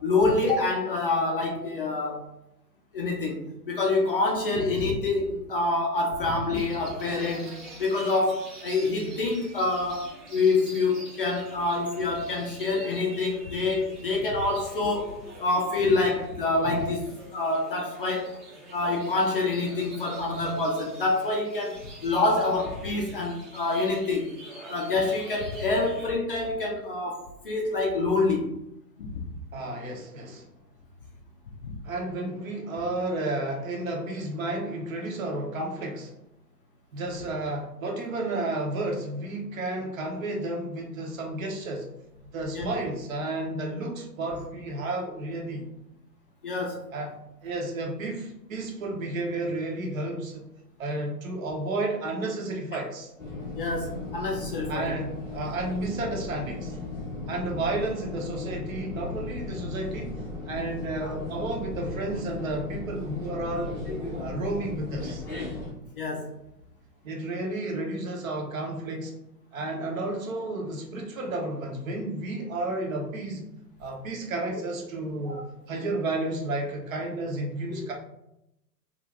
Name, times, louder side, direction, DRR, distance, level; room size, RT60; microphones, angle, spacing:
voice 1, 0.0-2.3 2.9-18.3 18.7-24.3 24.7-28.6 29.0-29.1 31.6-31.8 42.5-42.7 46.4-46.8 53.6-54.9 66.0-66.3 74.5-74.6 75.3-75.4 77.7-77.9, left 3 dB, 40° left, 0 dB, 0.4 m, -27 dB
sound 1, 6.5-26.1, right 2 dB, 30° right, 0.9 m, -47 dB
voice 2, 29.5-30.4 31.8-36.1 36.9-41.9 42.3-45.7 46.9-50.4 50.8-53.1 54.7-56.8 57.3-60.2 60.5-63.8 64.1-65.2 67.0-69.1 69.5-73.4 73.8-75.4 75.7-77.9, right 2 dB, 55° right, 0 dB, 0.9 m, -32 dB
sound 2, 53.2-65.7, left 3 dB, 5° left, 0.7 m, -36 dB
2.7 x 2.5 x 3.2 m, 0.84 s
hypercardioid pair, 125°, 48 cm